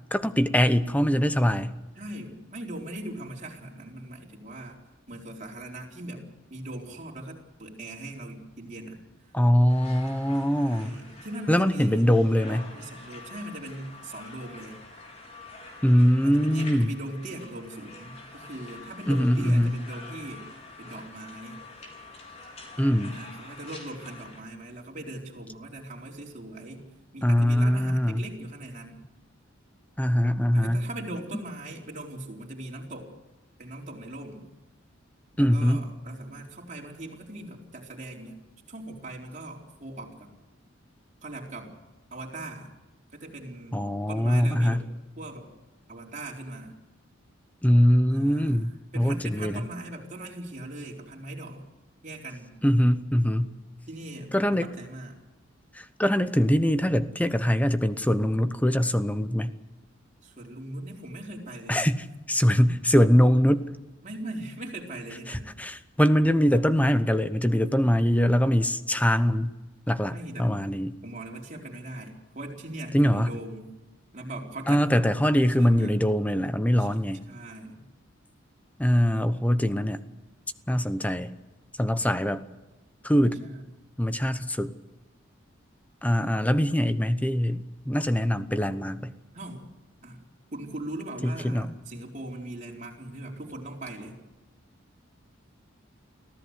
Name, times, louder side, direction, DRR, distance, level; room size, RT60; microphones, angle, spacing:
voice 1, 0.1-1.7 9.3-11.0 11.5-12.7 15.8-16.9 19.1-19.8 22.8-23.1 27.2-28.3 30.0-30.9 31.3-31.4 35.4-35.8 43.7-44.8 47.6-49.6 52.6-53.6 54.3-54.7 55.7-59.5 61.7-63.7 65.3-69.5 69.9-71.0 72.9-73.3 74.7-77.2 78.8-80.0 80.7-81.3 81.8-82.4 83.0-83.4 84.0-84.7 86.0-89.1 91.2-91.7, equal, 5° left, 12 dB, 0.9 m, -23 dB
voice 2, 2.0-4.8 5.1-6.2 6.5-9.3 10.5-12.1 12.7-14.8 16.2-20.5 20.8-21.6 23.1-26.9 27.1-29.0 30.5-33.1 33.6-34.5 35.3-38.4 38.7-40.3 41.2-41.8 42.1-42.7 43.1-44.9 45.2-45.5 45.9-46.8 48.1-51.6 52.0-52.5 53.9-55.2 60.2-61.8 64.0-65.6 70.1-70.5 71.0-73.7 74.1-74.8 75.4-76.0 76.8-76.9 77.3-77.8 83.2-83.6 89.3-89.7 90.0-90.2 90.5-94.2, right 1 dB, 40° right, 0 dB, 4.3 m, -40 dB
sound 1, 9.7-24.4, left 3 dB, 35° left, 4.4 m, -46 dB
25.0 x 15.5 x 8.2 m, 1.1 s
head